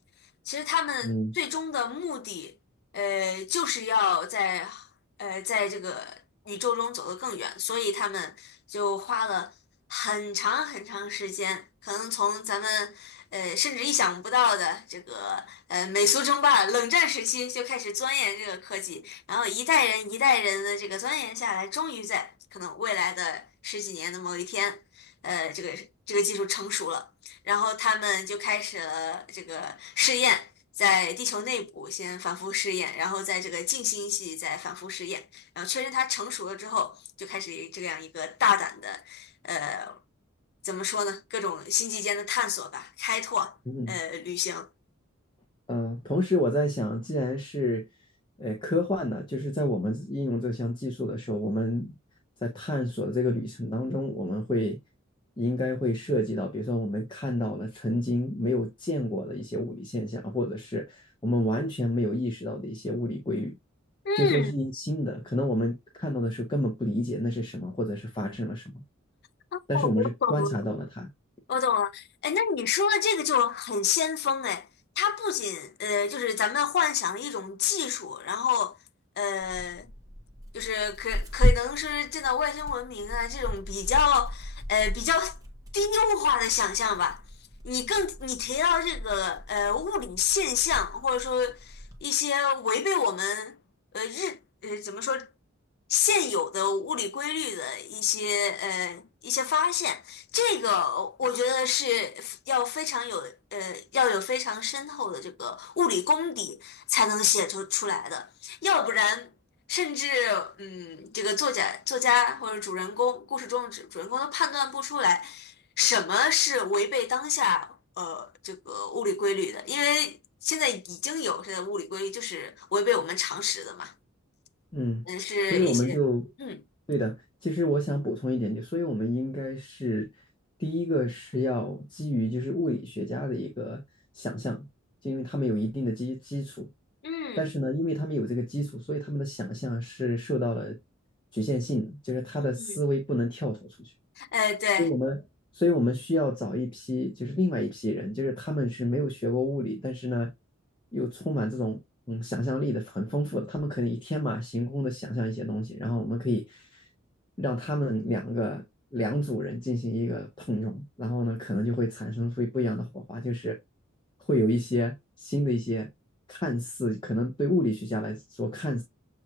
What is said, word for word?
其实他们嗯最终的目的，呃，就是要在呃在这个宇宙中走得更远，所以他们就花了很长很长时间，可能从咱们呃甚至意想不到的这个呃美苏争霸、冷战时期就开始钻研这个科技，然后一代人一代人的这个钻研下来，终于在可能未来的十几年的某一天，呃，这个这个技术成熟了。然后他们就开始了这个试验，在地球内部先反复试验，然后在这个近星系再反复试验，然后确认它成熟了之后，就开始这样一个大胆的，呃，怎么说呢？各种星际间的探索吧，开拓，嗯呃，旅行。嗯，同时我在想，既然是呃科幻呢，就是在我们应用这项技术的时候，我们在探索的这个旅程当中，我们会应该会涉及到，比如说我们看到了曾经没有见过的一些物理现象，或者是我们完全没有意识到的一些物理规律，这都是嗯，一新的，可能我们看到的时候根本不理解那是什么，或者是发生了什么，但是哦，我们是观我懂了。察到了它。我懂了，哎，那你说的这个就很先锋哎，它不仅呃，就是咱们幻想一种技术，然后呃，就是可可能是见到外星文明啊这种比较呃比较低幼化的想象吧。你更你提到这个呃物理现象，或者说一些违背我们呃日呃怎么说现有的物理规律的一些呃一些发现。这个我觉得是要非常有呃要有非常深厚的这个物理功底才能写出出来的，要不然甚至嗯这个作家作家或者主人公故事中的主主人公都判断不出来什么是违背当下呃这个物理规律的，因为现在已经有这个物理规律就是违背我们常识的嘛，嗯，嗯所以我们是一些就，嗯对的。其实我想补充一点，就所以我们应该是第一个是要基于就是物理学家的一个想象，就因为他们有一定的基基础，但嗯是呢，因为他们有这个基础，所以他们的想象是受到了局限性，就是他的思嗯，维不能跳脱出去。哎对。所以我们，所以我们需要找一批，就是另外一批人，就是他们是没有学过物理，但是呢，又充满这种嗯想象力的，很丰富的，他们可以天马行空的想象一些东西，然后我们可以让他们两个两组人进行一个碰撞，然后呢，可能就会产生出不一样的火花，就是会有一些新的一些看似可能对物理学家来说看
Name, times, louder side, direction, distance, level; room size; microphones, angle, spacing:
voice 1, 0.5-2.5 2.9-4.9 5.2-6.2 6.5-9.5 9.9-30.5 30.8-40.0 40.6-43.6 43.9-44.7 64.1-64.5 69.5-70.6 71.5-74.7 75.0-78.8 79.2-79.9 80.5-85.4 85.7-87.2 87.6-93.6 93.9-95.3 95.9-109.3 109.7-120.2 120.4-123.9 125.1-126.0 126.4-126.6 137.0-137.4 142.4-142.8 144.2-144.9, left 7 dB, 50° left, 0.4 m, -28 dB
voice 2, 1.0-1.3 43.7-44.0 45.7-47.9 48.4-52.0 52.4-54.8 55.4-63.5 64.2-68.8 69.7-71.1 124.7-126.3 126.9-130.1 130.6-133.8 134.1-134.6 135.0-136.7 137.4-140.8 141.3-143.9 144.8-145.2 145.5-150.3 150.9-151.8 152.1-156.9 157.4-158.6 158.9-163.6 164.3-165.9 166.3-168.8, left 1 dB, 25° left, 0.7 m, -29 dB
Tearing, 79.4-92.0, equal, 15° right, 1.0 m, -33 dB
7.2 x 3.0 x 2.3 m
head